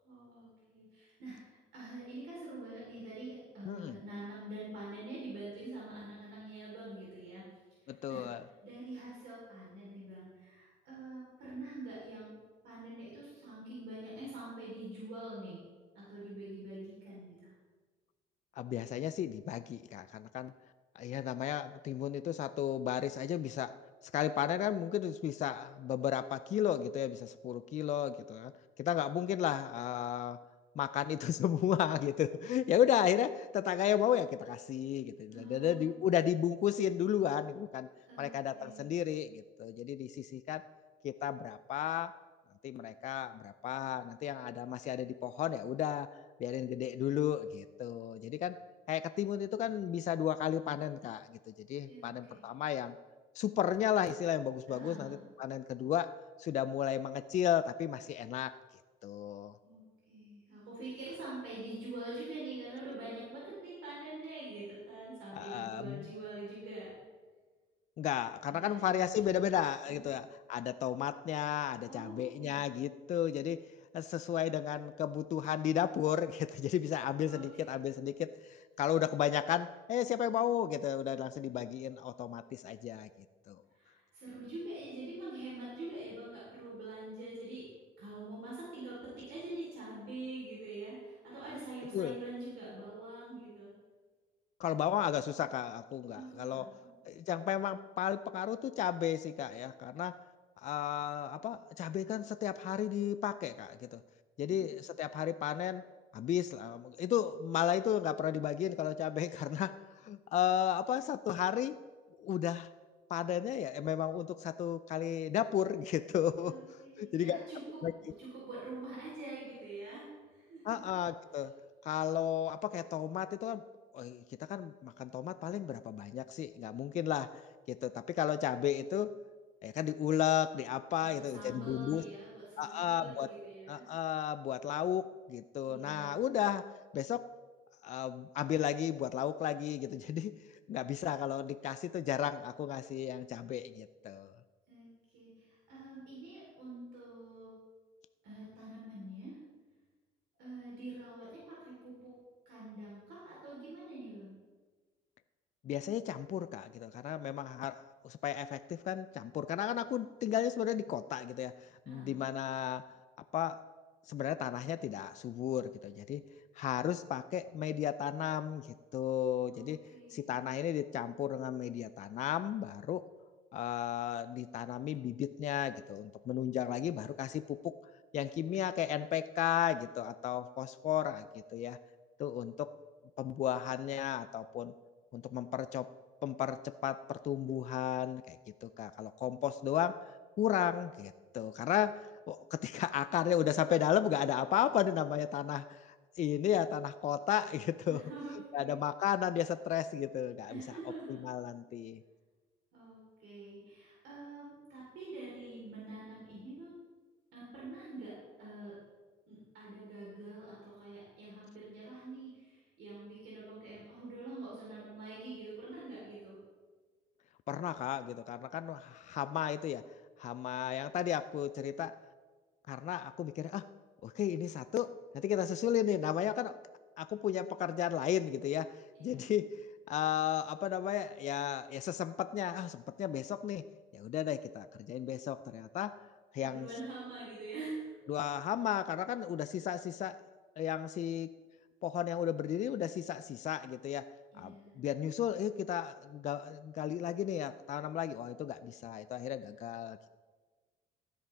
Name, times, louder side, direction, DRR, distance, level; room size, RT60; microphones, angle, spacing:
voice 1, 0.0-7.4 7.8-12.4 12.6-15.6 15.9-17.5 35.3-35.9 38.1-38.8 51.8-52.4 54.7-55.2 59.6-66.9 68.5-69.5 69.9-70.0 71.8-72.6 77.2-77.6 83.7-87.6 88.0-93.7 96.1-96.7 104.4-104.6 116.4-117.6 118.0-120.8 131.0-133.9 135.6-136.2 144.7-147.5 148.2-149.4 150.4-152.1 152.5-154.3 161.9-162.2 169.5-170.3 197.9-198.8 200.5-201.2 202.7-206.7 207.3-208.1 208.4-208.7 209.3-216.4 228.9-229.3 236.4-238.0 244.3-244.7, right 2 dB, 80° right, -6 dB, 3.7 m, -46 dB
voice 2, 3.7-4.0 7.9-8.4 18.6-20.5 21.0-23.8 24.1-28.5 28.8-30.4 30.8-37.9 38.2-40.6 41.0-42.2 42.6-48.6 48.9-53.0 53.4-56.1 56.4-58.6 59.0-59.5 65.4-66.1 68.0-73.6 73.9-83.1 83.5-83.6 91.9-92.2 94.6-96.7 97.1-100.2 100.6-104.0 104.4-105.8 106.1-111.8 112.2-112.7 113.1-116.6 117.0-117.4 117.8-117.9 120.6-121.5 121.8-123.6 123.9-127.4 127.7-129.1 129.6-132.0 132.6-133.3 133.7-137.3 137.8-140.4 140.7-144.3 155.6-163.0 163.3-163.7 164.1-166.3 166.6-169.8 170.1-173.1 173.5-177.7 178.1-181.3 181.5-181.8 182.2-182.7 183.2-184.7 185.1-185.9 186.2-190.0 190.4-198.0 198.5-200.6 201.1-202.0 217.5-219.8 220.2-221.9 222.7-223.7 224.0-226.6 227.0-229.5 229.9-233.7 233.9-236.0 236.3-236.7 238.1-240.2 240.6-241.4 241.8-244.1 244.4-250.0, left 10 dB, 45° left, 12 dB, 0.4 m, -34 dB
15.5 x 10.0 x 3.4 m, 1.4 s
cardioid pair, 110°, 17 cm